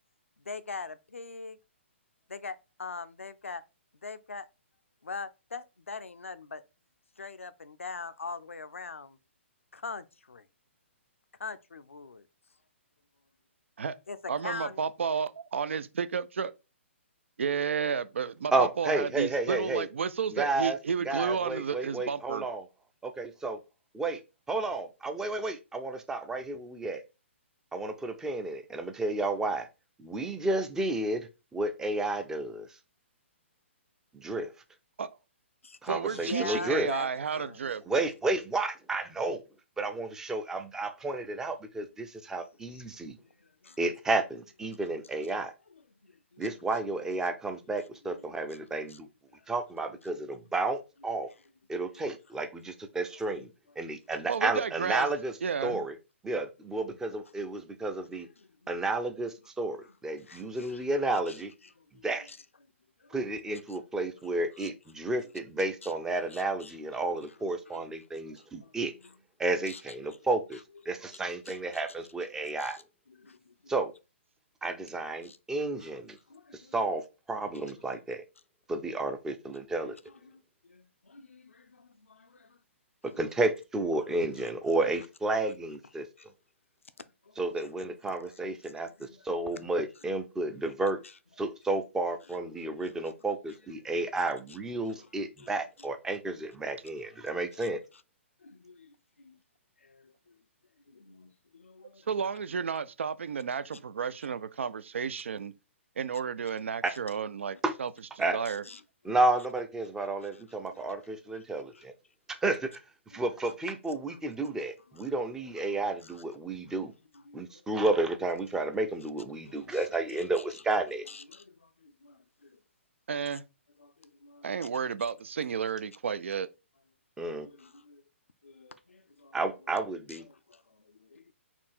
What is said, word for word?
They got a pig. They got um. They've got they've got. Well, that that ain't nothing but straight up and down all the way around country, country woods. It's a I remember county. my papa on his pickup truck. Yeah, but my Oh, papa hey, had hey, these hey, hey, little like hey, whistles that guys, he, he would glue guys, onto wait, the, wait, his wait, hold bumper. on. Okay, so wait, hold on. I wait, wait, wait. I want to stop right here where we at. I want to put a pin in it, and I'm gonna tell y'all why. We just did what A I does. Drift. Uh, so we're Conversational teaching drift. A I how to drift. Wait, wait, what? I know, but I want to show. I'm, I pointed it out because this is how easy it happens, even in A I. This is why your A I comes back with stuff don't have anything to do with what we're talking about, because it'll bounce off. It'll take, like we just took that stream and the an, well, an, analogous yeah. story. Yeah, well, because of it was because of the analogous story that using the analogy that put it into a place where it drifted based on that analogy and all of the corresponding things to it as a chain of focus. That's the same thing that happens with A I. So I designed engines to solve problems like that for the artificial intelligence. A contextual engine or a flagging system, so that when the conversation after so much input diverts so, so far from the original focus, the A I reels it back or anchors it back in. Does that make sense? So long as you're not stopping the natural progression of a conversation in order to enact your own like selfish desire. No, nobody cares about all that. We're talking about for artificial intelligence. for, for people, we can do that. We don't need A I to do what we do. We screw up every time we try to make them do what we do. That's how you end up with Skynet. Eh, I ain't worried about the singularity quite yet. Mm. I I would be.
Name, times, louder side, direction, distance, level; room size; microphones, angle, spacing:
voice 1, 0.5-1.6 2.3-3.6 4.0-4.5 5.0-6.6 7.2-9.2 9.7-10.4 11.4-12.2 14.1-14.8 35.6-35.8 36.1-37.6 42.7-43.3 43.6-43.8 46.0-46.7 48.0-48.2 48.9-49.0 51.9-52.1 54.2-54.3 58.4-58.5 60.3-61.4 61.9-62.4 63.0-63.2 64.6-64.7 65.1-65.2 65.8-65.9 66.3-66.8 67.7-68.7 69.0-69.1 69.7-69.8 71.5-71.8 72.4-72.8 73.2-73.7 75.2-75.4 75.8-75.9 76.3-76.8 79.8-79.9 80.2-82.6 83.1-83.2 84.4-84.5 86.2-86.3 87.0-87.7 88.8-89.2 90.6-90.7 92.7-93.1 94.9-95.5 97.6-97.7 98.4-99.4 99.8-100.4 100.9-102.1 108.5-108.8 110.2-110.3 110.7-111.0 111.7-111.9 113.1-113.2 114.0-114.5 115.0-115.1 116.0-116.1 117.1-117.6 119.5-119.9 120.1-120.2 121.1-122.6 123.1-123.4 123.8-124.7 127.4-128.0 128.4-129.4 130.1-131.3, left 4 dB, 85° left, 0.5 m, -44 dB
voice 2, 14.3-16.5 17.4-22.4 35.0-35.1 35.9-37.8 54.3-55.1 55.4-55.8 102.1-105.5 106.0-107.9 108.3-108.6 123.1-123.4 124.4-126.5, right 6 dB, 70° right, 0.4 m, -32 dB
voice 3, 18.5-19.9 20.3-20.8 21.0-22.6 23.0-23.6 23.9-24.2 24.5-27.0 27.7-29.7 30.0-32.7 34.1-34.5 35.8-36.9 37.9-39.4 39.8-43.2 43.8-45.5 46.4-49.1 49.5-51.3 51.7-53.5 53.8-55.3 55.6-56.0 56.2-58.3 58.7-61.5 62.0-62.3 63.1-68.9 69.4-70.6 70.9-72.8 73.7-73.9 74.6-76.2 76.5-78.2 78.7-80.0 83.2-86.1 87.4-91.0 91.4-97.8 106.8-106.9 107.6-107.7 108.2-108.4 109.0-111.9 112.3-112.8 113.1-116.9 117.3-121.1 127.2-127.5 129.3-130.3, right 2 dB, 5° right, 0.5 m, -31 dB
4.4 x 2.8 x 4.2 m
figure-of-eight pair, 130°, 7 cm